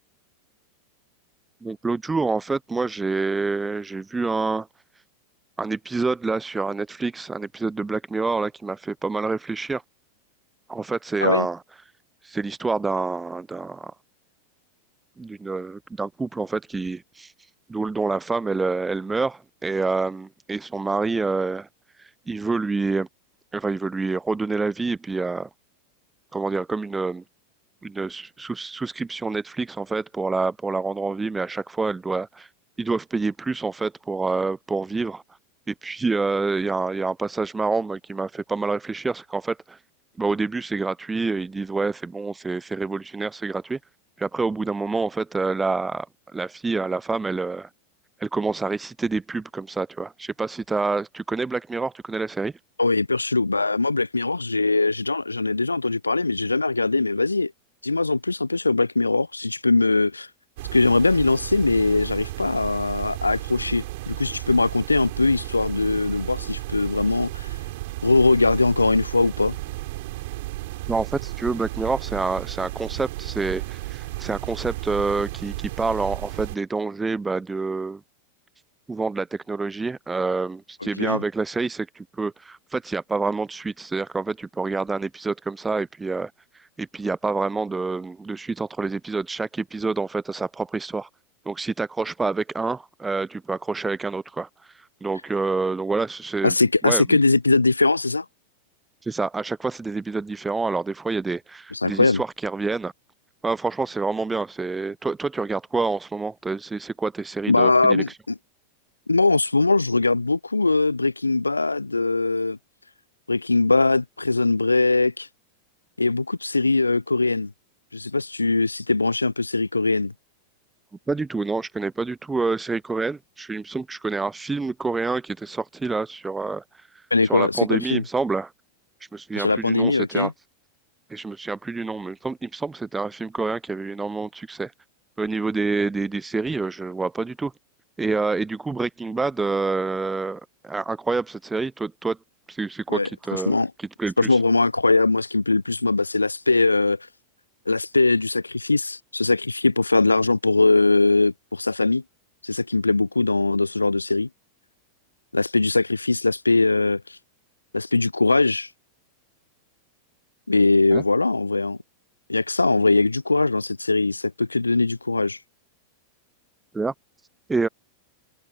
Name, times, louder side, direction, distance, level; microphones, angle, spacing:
voice 1, 1.6-4.7 5.6-9.8 10.7-11.6 12.2-13.9 15.2-21.7 22.0-23.1 23.5-25.5 26.3-27.2 27.8-32.5 32.8-35.2 35.7-39.8 40.2-43.8 44.2-46.1 46.3-47.7 48.2-52.5 70.9-78.0 78.9-91.1 91.5-96.5 96.8-97.0 99.0-102.9 103.4-108.2 121.1-128.5 129.0-130.3 131.1-134.7 135.2-137.5 138.0-142.2 142.5-144.4 160.9-161.0 166.7-166.9 167.5-167.7, right 3 dB, 10° right, 0.7 m, -27 dB
voice 2, 52.8-57.5 57.8-60.3 60.7-67.5 68.0-69.6 81.0-81.2 96.4-98.2 101.7-102.2 107.5-108.3 109.1-112.6 113.3-115.3 116.0-117.5 117.9-120.1 127.1-128.0 129.4-130.3 142.9-143.7 144.2-147.0 147.7-152.0 152.4-154.3 155.3-157.2 157.7-158.7 160.5-161.8 162.3-165.4, left 3 dB, 80° left, 0.5 m, -21 dB
sound 1, 60.6-76.6, right 19 dB, 50° right, 3.8 m, -34 dB
figure-of-eight pair, 90°, 0 cm